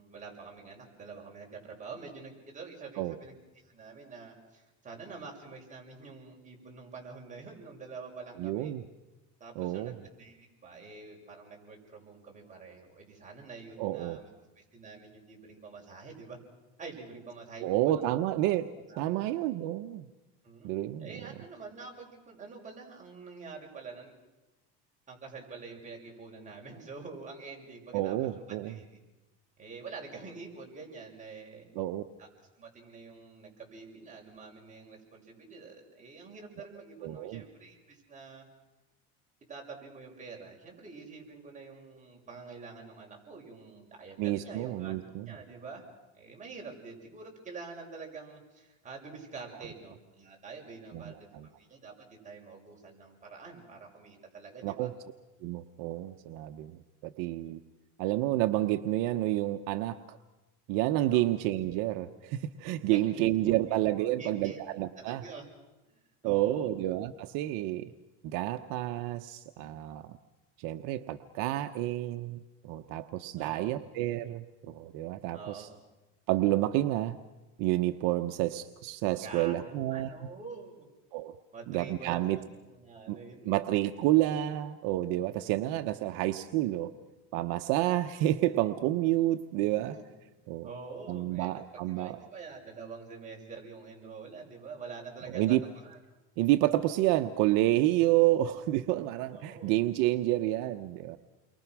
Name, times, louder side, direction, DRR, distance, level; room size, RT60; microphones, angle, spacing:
voice 1, 0.0-3.4 3.6-8.7 9.4-14.3 14.5-16.4 16.8-18.0 18.6-19.3 20.4-24.1 25.1-29.0 29.6-31.7 32.2-32.3 32.5-38.5 39.5-45.0 45.3-45.8 46.1-54.9 61.1-61.3 62.9-64.6 65.0-65.5 65.9-66.7 73.4-73.9 75.3-75.8 79.1-80.9 81.5-83.7 85.3-85.8 89.8-90.0 90.6-96.0 99.3-99.7, right 4 dB, 20° right, -1 dB, 6.5 m, -47 dB
voice 2, 8.4-8.8 9.6-9.9 13.8-14.2 17.6-18.7 19.0-20.1 20.6-21.1 27.9-28.8 31.8-32.0 37.0-37.4 44.2-45.3 50.9-51.1 54.6-54.9 55.4-57.6 58.0-60.2 60.7-65.2 66.2-67.9 68.2-70.2 70.6-75.7 76.3-77.2 77.6-80.1 81.1-81.3 81.7-82.4 83.1-83.2 83.4-86.9 87.3-89.9 90.5-90.7 91.1-92.2 95.3-95.6 96.4-101.2, right 15 dB, 65° right, 8 dB, 1.1 m, -29 dB
30.0 x 23.5 x 6.2 m, 1.1 s
supercardioid pair, 125°, 36 cm